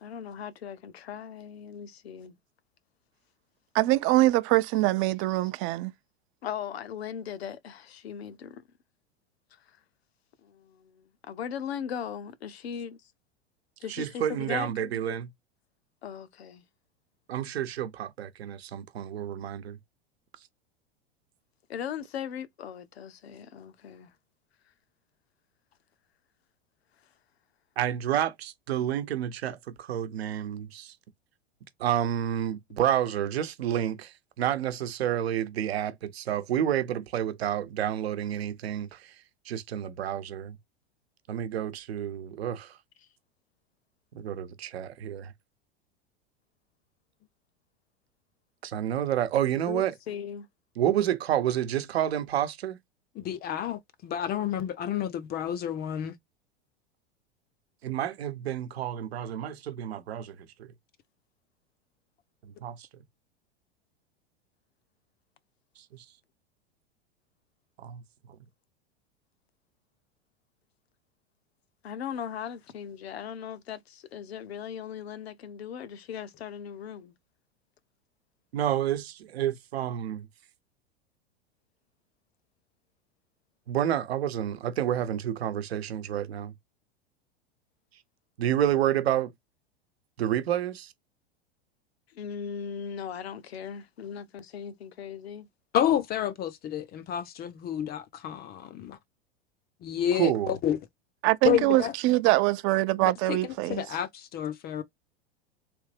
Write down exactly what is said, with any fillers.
I don't know how to. I can try. Let me see. I think only the person that made the room can. Oh, Lynn did it. She made the room. Um, where did Lynn go? Is she? Did She's she putting down baby Lynn. Oh, okay. I'm sure she'll pop back in at some point. We'll remind her. It doesn't say re. Oh, it does say it. Okay. I dropped the link in the chat for code names. Um, browser, just link, not necessarily the app itself. We were able to play without downloading anything, just in the browser. Let me go to. Ugh, let me go to the chat here. Because I know that I. Oh, you know what? Let's see. What was it called? Was it just called Imposter? The app, but I don't remember. I don't know the browser one. It might have been called in browser. It might still be in my browser history. Imposter. Is this off? I don't know how to change it. I don't know if that's. Is it really only Lynn that can do it, or does she gotta start a new room? No, it's if um. We're not. I wasn't. I think we're having two conversations right now. Do you really worried about the replays? Mm, no, I don't care. I'm not gonna say anything crazy. Oh, Pharaoh posted it. imposter who dot com. Yeah. Cool. Oh. I think Wait, it was Q that was worried about the replays. To the App Store, Pharaoh.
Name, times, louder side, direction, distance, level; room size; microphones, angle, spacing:
voice 1, 0.0-2.4 5.4-5.5 6.4-8.6 9.7-9.8 10.4-13.0 13.8-15.2 16.0-16.6 21.7-24.1 43.0-43.1 49.7-50.5 71.8-77.1 92.1-95.5, left 8 dB, 80° left, 0.8 m, -38 dB
voice 2, 3.7-5.9 101.2-103.8, right 18 dB, 40° right, 0.5 m, -23 dB
voice 3, 13.9-15.3 17.3-19.8 27.8-30.9 31.8-39.1 39.5-40.6 41.3-42.7 44.1-45.3 48.6-49.9 50.8-52.8 57.8-60.7 62.4-62.9 65.9-66.0 67.8-68.0 78.5-80.3 83.7-86.5 88.4-89.3 90.2-90.9 100.1-100.5, right 10 dB, 75° right, 0.8 m, -29 dB
voice 4, 53.2-56.2 95.7-99.0 99.8-100.8 101.4-101.9 103.3-104.8, left 10 dB, 30° left, 0.5 m, -29 dB
3.4 x 2.8 x 3.2 m
hypercardioid pair, 95°, 31 cm